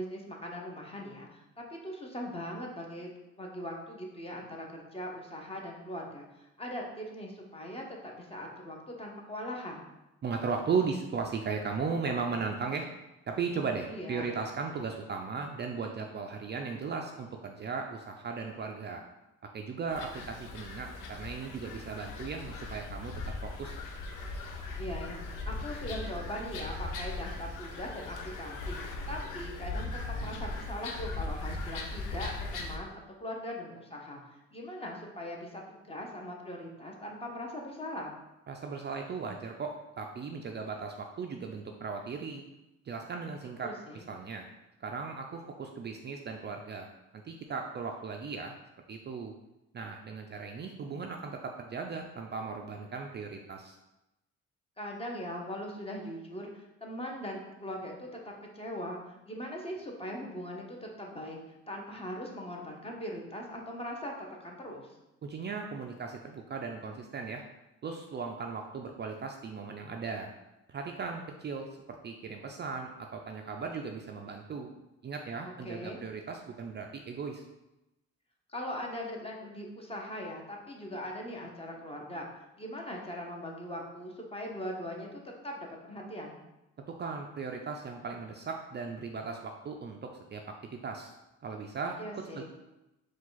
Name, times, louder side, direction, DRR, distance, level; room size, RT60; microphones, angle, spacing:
voice 1, 0.0-9.9 13.9-14.3 24.8-32.9 33.2-34.2 34.5-38.2 43.6-44.0 54.8-64.9 75.6-76.1 78.5-82.3 82.6-86.4 92.0-92.4, equal, 20° left, 0 dB, 0.9 m, -40 dB
voice 2, 10.2-12.9 13.3-19.0 19.5-23.8 38.5-42.4 42.8-44.5 44.8-46.9 47.1-48.6 48.9-49.3 49.7-53.8 65.2-67.4 67.8-70.3 70.7-74.7 75.0-77.4 87.0-90.4 90.7-91.1 91.4-92.4, right 5 dB, 35° right, 3 dB, 0.4 m, -37 dB
Birds and a hippopotamus in a zoo, 19.9-32.8, left 3 dB, 85° left, 0.6 m, -39 dB
4.6 x 2.3 x 3.9 m, 0.94 s
cardioid pair, 90°, 30 cm